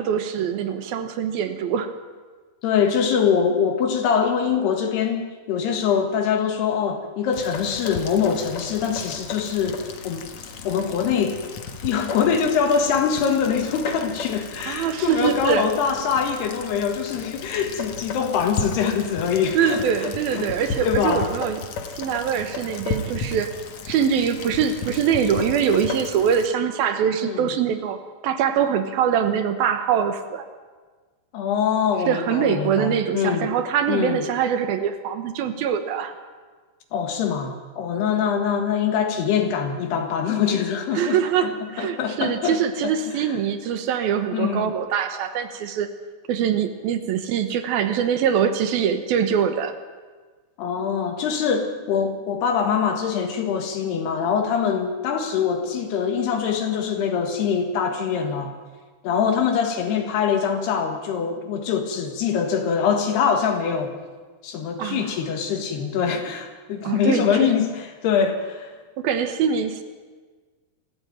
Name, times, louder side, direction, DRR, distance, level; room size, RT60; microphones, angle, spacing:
voice 1, 0.0-1.9 14.7-15.7 19.5-21.6 22.0-23.5 23.8-28.0 28.2-30.4 32.1-36.1 40.9-45.9 46.3-49.7 64.8-65.1 66.8-67.5 69.0-69.8, right 8 dB, 70° right, 9 dB, 2.9 m, -23 dB
voice 2, 2.6-10.3 10.7-11.4 11.8-20.5 20.8-21.3 27.2-27.5 31.3-33.5 33.9-34.2 36.9-41.5 41.8-43.4 44.3-44.7 50.6-58.5 59.0-63.9 64.4-68.7, left 7 dB, 80° left, 4 dB, 3.7 m, -23 dB
Rain, 7.3-26.5, left 4 dB, 55° left, 2.2 m, -34 dB
24.5 x 14.0 x 8.9 m, 1.4 s
omnidirectional pair, 4.7 m